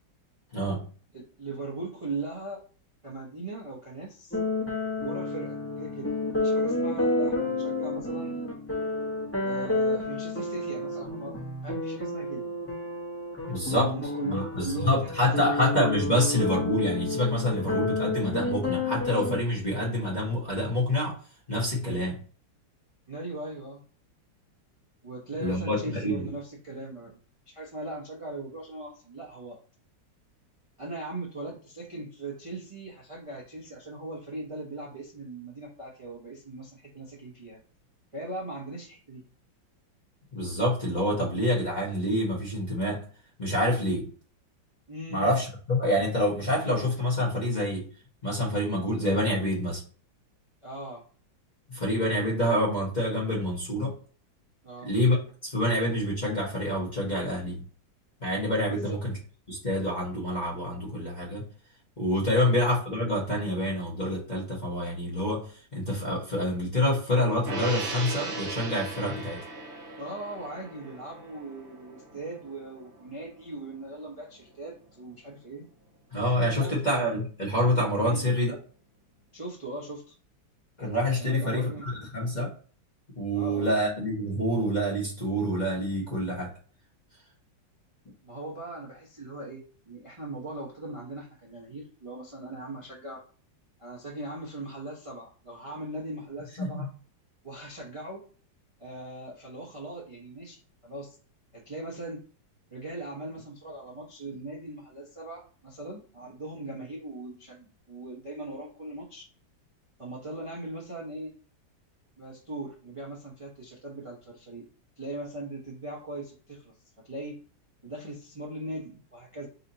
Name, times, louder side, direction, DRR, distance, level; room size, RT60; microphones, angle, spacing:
voice 1, 0.5-0.8 13.5-13.9 14.2-21.2 21.5-22.1 25.4-26.3 40.3-43.0 43.4-44.1 45.1-47.9 48.2-49.8 51.7-53.9 54.8-55.2 55.4-57.6 58.2-59.1 59.5-61.5 62.0-65.4 65.7-69.4 76.1-78.6 80.8-81.7 82.1-82.5 83.1-86.5 96.6-96.8, left 1 dB, 25° left, -5 dB, 1.1 m, -27 dB
voice 2, 1.1-2.6 3.0-4.4 5.0-6.1 6.4-8.3 9.4-11.4 11.6-12.6 13.9-15.1 15.3-15.6 21.8-22.1 23.1-23.8 25.0-27.2 27.5-29.6 30.8-37.6 38.1-39.2 44.9-45.3 50.6-51.0 54.6-54.9 58.7-59.0 70.0-75.7 76.4-76.8 78.0-78.2 79.3-80.1 81.2-81.9 83.3-83.7 88.2-93.2 93.8-96.9 97.4-98.2 98.8-101.2 101.5-102.2 102.7-109.3 110.0-111.3 112.2-114.7 115.0-116.7 117.0-117.4 117.8-119.5, right 2 dB, 25° right, -4 dB, 0.8 m, -39 dB
sound 1, 4.3-19.4, left 2 dB, 10° left, 0.7 m, -30 dB
Gong, 67.4-74.1 74.4-74.5, right 3 dB, 45° right, 1.0 m, -38 dB
4.0 x 2.9 x 3.9 m, 0.40 s
omnidirectional pair, 2.1 m